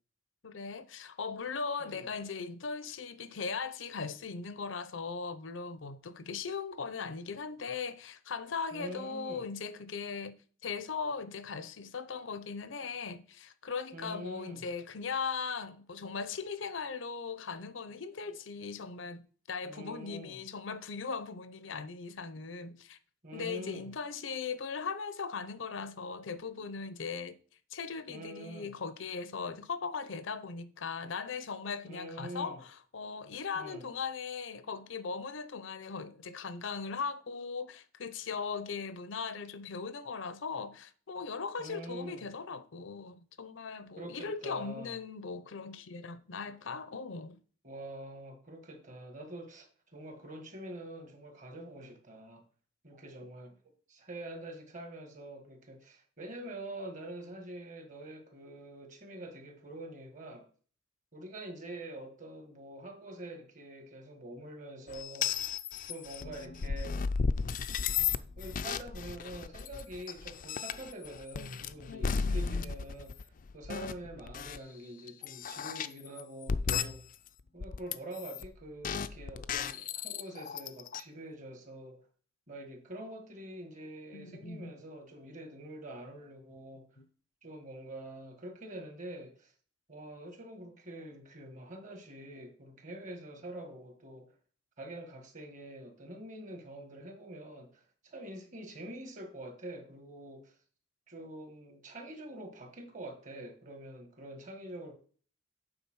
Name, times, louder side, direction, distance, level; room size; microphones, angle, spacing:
voice 1, 0.4-23.0 23.3-27.4 27.7-47.4 71.9-72.7 84.1-84.8 87.0-87.1, left 5 dB, 75° left, 0.7 m, -39 dB
voice 2, 1.8-2.1 8.7-9.5 13.9-14.6 19.6-20.4 23.2-23.9 28.1-28.7 31.8-32.6 33.5-33.9 41.6-42.2 44.0-45.0 47.6-52.4 52.8-53.6 53.9-60.5 61.1-65.6 65.8-67.0 68.4-77.0 77.5-82.0 82.5-86.9 87.4-89.5 89.9-94.3 94.8-100.5 101.1-104.9, right 1 dB, 40° right, 1.7 m, -45 dB
sound 1, 64.9-74.6 75.1-77.3 77.6-78.5 78.8-81.0, left 6 dB, 45° left, 0.4 m, -34 dB
8.8 x 3.9 x 6.1 m
head